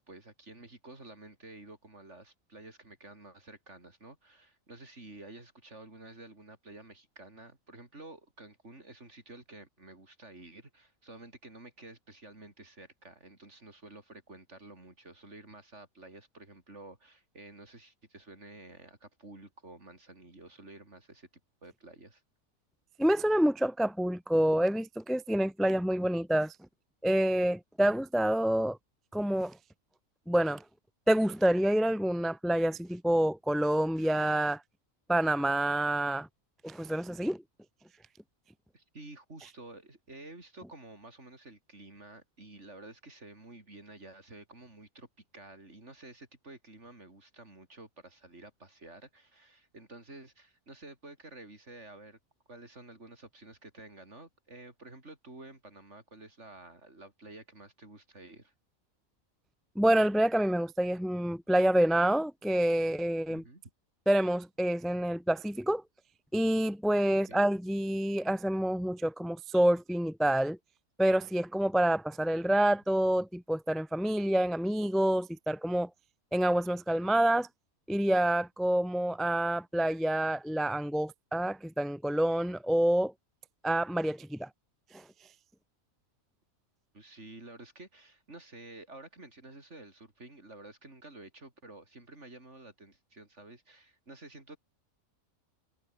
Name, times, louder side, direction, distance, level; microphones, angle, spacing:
voice 1, 0.0-21.3 21.6-22.2 38.7-45.1 45.3-52.2 52.5-58.5 63.3-63.6 67.1-67.4 86.9-94.6, right 2 dB, 55° right, 4.9 m, -51 dB
voice 2, 23.0-26.5 27.0-28.8 29.1-29.6 30.3-30.6 31.1-34.6 35.1-36.3 36.6-37.4 59.8-63.4 64.1-65.8 66.3-70.6 71.0-75.9 76.3-77.5 77.9-83.1 83.6-84.5 84.9-85.0, right 1 dB, ahead, 0.7 m, -27 dB
omnidirectional pair, 1.5 m